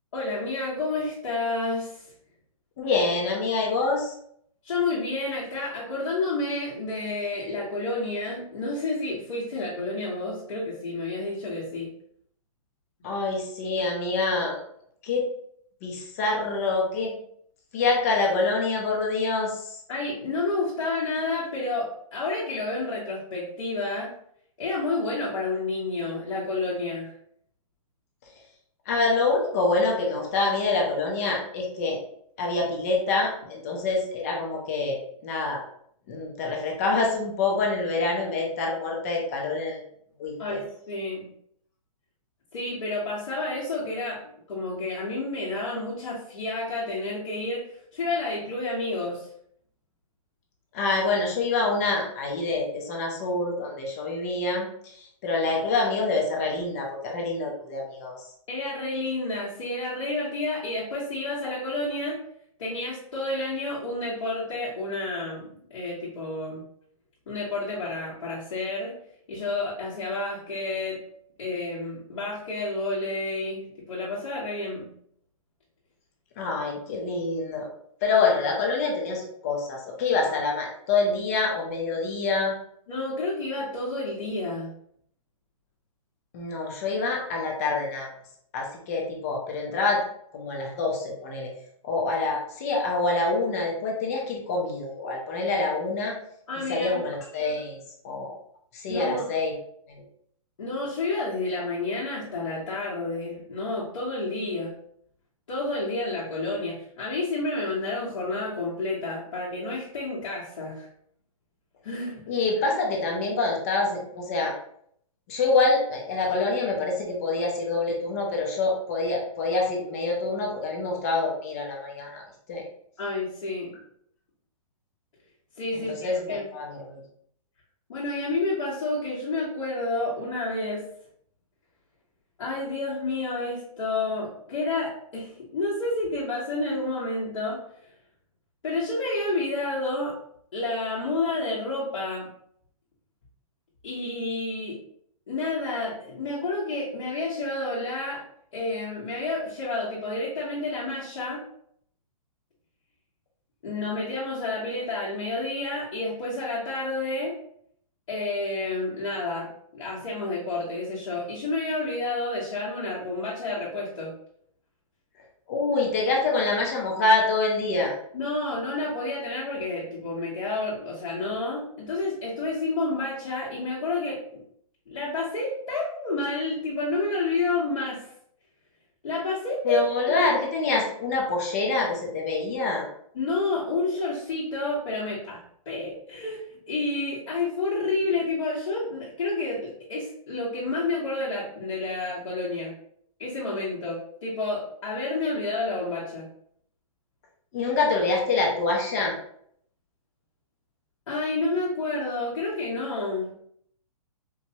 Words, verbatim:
Hola amiga, ¿cómo estás? Bien, amiga, ¿y vos? Yo muy bien acá, acordándome de la colonia. No sé si fuiste a la colonia vos, creo que sí, me habías dicho que sí. Ay, sí, amiga, qué bizarro, qué fiaca la colonia, por Dios. Ay, no me gustaba nada, pero ahora que lo veo en retrospectiva, era muy bueno para un niño la colonia. A ver, lo único bueno que me gustaba a mí de la colonia es que había pileta, entonces era como que, nada, mm, te refrescabas un poco en el verano en vez de estar muerta de calor en el Ay, winter. sí. Sí, pero pasaba eso que era como que a mí me daba mucha fiaca tener que ir. Yo iba a la del club de amigos. Ah, bueno, yo iba a una ahí de, de zona sur, donde yo vivía, pero la de Club de Amigos debe ser re linda, porque es re lindo el Club de Amigos. Era re linda, sí, era re divertida y después si ibas a la colonia tenías todo el año un deporte, una, eh, tipo, un deporte para, para hacer y yo hacía básquet, eh, básquet, vóley, tipo, la pasaba re bien. Ay, qué lindo. Pero bueno, la colonia tenía sus cosas. ¿O qué ibas a la ma- todo el día o mediodía? No, creo que iba todo el día. No, yo iba a la tarde nada más. Así que tipo, pero entraba como a las doce, ponele. O a la, sí, a- o a la una. Después tenías que ir comido igual. Ponele a la una Ah, y salía mira, como a las seis. O sí, a las no, seis. ponele. no, yo iba desde la mañana hasta la tarde, no, todo el día. Todo el día en la colonia. A mí siempre me mandaron jornada completa para que no esté en casa. Y pasa que también cuando estabas, o sea, yo igual en la colonia me parece que podías ir doble turno, pero yo podía, podías ir medio turno porque a mí me gustaba dormir a la mañana, ¿viste? Ay, sí. Sí, sí, sí. Entonces me Eh, dejaban dormir. Bueno, y a mí me pasó que yo me acuerdo una vez. Ay, Dios mío, esto. Que era. No sé si te pasó en algún momento, pero yo me había olvidado la muda de ropa. Y nada, me acuerdo que me había llevado la. Eh, me había llevado tipo directamente la malla. Nos metíamos a la pileta al mediodía y después a la tarde, eh, nada, hacíamos deporte, qué sé yo. Y yo me había olvidado de llevarme una bombacha de repuesto. Uy, te quedaste con la malla mojada todo el día. No, no la podía tener porque, tipo, me quedaba, o sea, no. Entonces estuve sin bombacha y me acuerdo que la pasé tan mal, tipo, no me lo olvido más. La pasé, Pero boludo, ¿qué tenías? ¿Una pollera que se te veía? no, un shortcito, pero me paspé. Y, ay, fue horrible, tipo, yo creo que es lo que más me acuerdo de la, de la colonia, ese momento, tipo, haberme olvidado la bombacha. ¿Y nunca te olvidaste la toalla? Ay, no me acuerdo, creo que no.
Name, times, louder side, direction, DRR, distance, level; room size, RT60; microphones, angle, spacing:
voice 1, 0.1-2.0 4.6-11.9 19.9-24.1 24.6-27.1 40.4-41.3 42.5-49.3 58.5-62.2 62.6-66.6 67.3-68.9 69.3-71.0 71.4-74.9 82.9-84.7 96.5-97.0 98.9-99.3 100.6-104.7 105.5-110.9 111.8-112.2 123.0-123.7 125.6-126.5 127.9-130.8 132.4-137.6 138.6-140.2 140.5-142.3 143.8-144.8 145.3-148.2 148.5-151.4 153.6-157.4 158.1-164.1 168.1-174.4 174.9-178.1 179.0-180.3 183.1-192.7 193.2-196.3 201.1-203.3, left 2 dB, 55° left, -8 dB, 1.2 m, -30 dB
voice 2, 2.8-4.1 13.0-14.6 15.0-15.3 15.8-17.1 17.7-19.8 28.9-32.0 32.4-35.6 36.1-39.8 40.2-40.6 50.7-58.1 76.4-77.7 78.0-82.6 86.3-88.1 88.5-90.0 90.3-91.5 91.8-96.1 96.7-97.8 98.0-98.3 98.7-99.5 112.3-114.5 115.3-122.2 122.5-122.6 125.7-127.0 165.5-167.9 179.6-182.9 197.5-199.1, left 3 dB, 25° left, 0 dB, 0.6 m, -26 dB
4.4 x 2.2 x 2.8 m, 0.66 s
hypercardioid pair, 170°, 19 cm